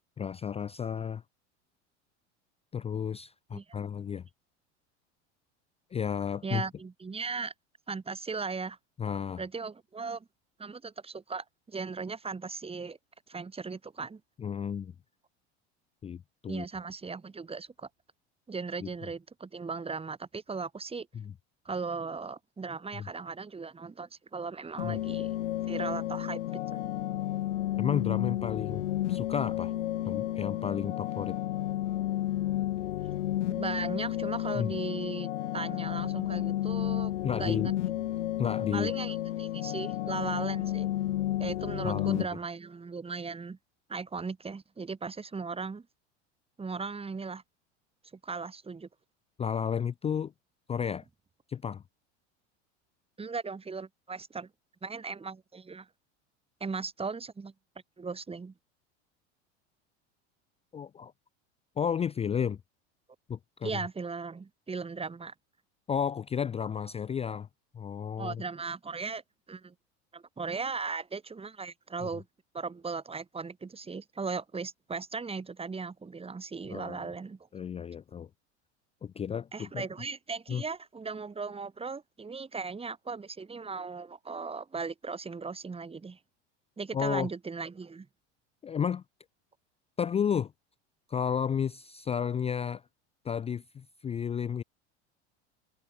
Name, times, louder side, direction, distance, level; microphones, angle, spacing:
voice 1, 0.2-1.2 2.7-4.2 5.9-6.6 9.0-9.4 14.4-14.9 16.0-16.6 18.8-18.9 21.1-21.3 22.9-23.1 24.8-25.0 27.8-29.7 30.1-31.4 34.5-34.7 37.2-37.7 38.4-38.9 41.8-42.3 49.4-50.3 50.7-51.0 51.5-51.8 60.7-61.1 61.8-62.6 63.3-63.8 65.9-67.5 67.7-68.4 72.0-72.1 76.7-77.1 77.5-78.3 79.0-79.9 80.5-80.6 86.9-87.3 88.6-89.0 90.0-90.5 91.1-92.8 93.2-94.6, left 7 dB, 20° left, 0.5 m, -32 dB
voice 2, 6.4-7.5 7.9-8.8 9.4-10.3 10.6-13.0 13.3-14.2 16.5-17.9 18.5-21.1 21.6-25.3 25.7-26.8 33.5-37.7 38.7-40.9 41.4-43.6 43.9-45.9 46.6-47.4 48.2-48.9 53.2-54.5 54.8-55.9 56.6-57.5 58.0-58.5 63.6-65.3 68.2-69.2 69.5-69.7 70.1-72.3 72.5-77.4 79.5-86.2 86.8-88.1, right 4 dB, 15° right, 2.7 m, -37 dB
sound 1, 24.8-42.2, left 13 dB, 85° left, 1.6 m, -32 dB
hypercardioid pair, 95°, 34 cm